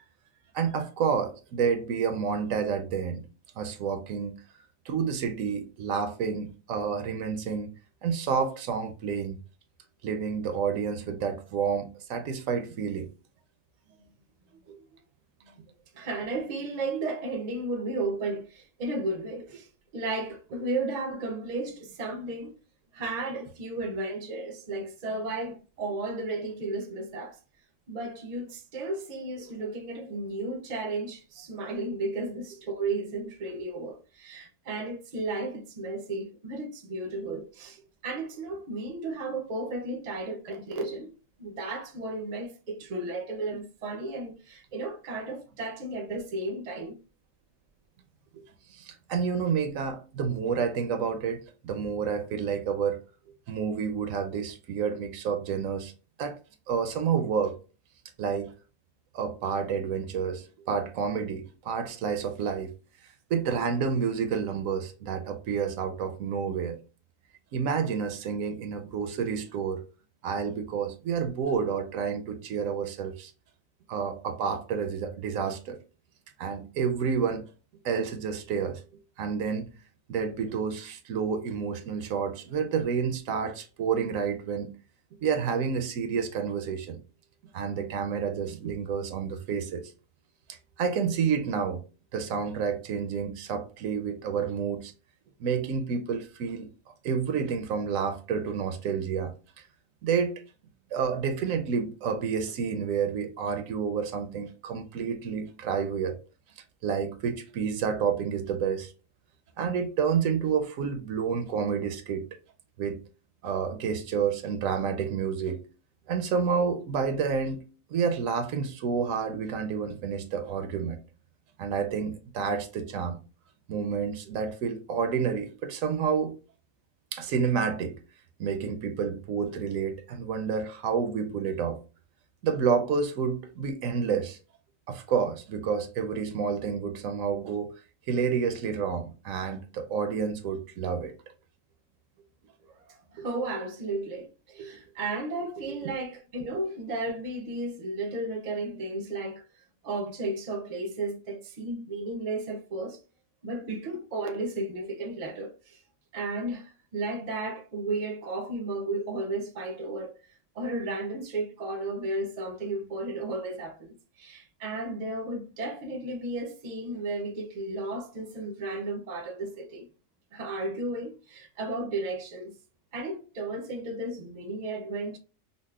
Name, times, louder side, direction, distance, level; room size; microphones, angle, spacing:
voice 1, 0.5-3.2 3.6-4.3 4.9-7.8 8.0-9.4 10.0-13.1 14.7-14.8 33.5-33.6 37.2-37.4 48.3-48.4 48.7-53.0 53.5-55.9 56.2-56.4 56.7-57.6 58.2-58.5 59.1-62.7 63.3-66.8 67.5-69.8 70.2-73.3 73.9-75.8 76.4-77.5 77.8-78.8 79.2-79.7 80.1-84.7 85.2-87.0 87.5-89.8 90.8-91.8 92.1-94.9 95.4-96.7 97.0-99.3 100.0-100.3 100.9-106.2 106.8-108.9 109.6-112.3 112.8-113.0 113.4-115.6 116.1-117.6 117.9-121.0 121.6-123.2 123.7-126.3 127.1-128.0 128.4-131.8 132.4-134.4 134.9-137.7 138.1-141.1 143.2-143.3 144.5-144.8 145.6-145.9, right 6 dB, 80° right, 1.0 m, -29 dB
voice 2, 15.9-22.5 22.9-27.4 27.9-41.1 41.4-47.0 142.7-149.4 149.8-153.0 153.4-155.8 156.1-160.1 160.5-169.9 170.3-172.5 172.9-175.2, right 2 dB, 45° right, 0.5 m, -34 dB
5.2 x 2.0 x 2.3 m
omnidirectional pair, 1.4 m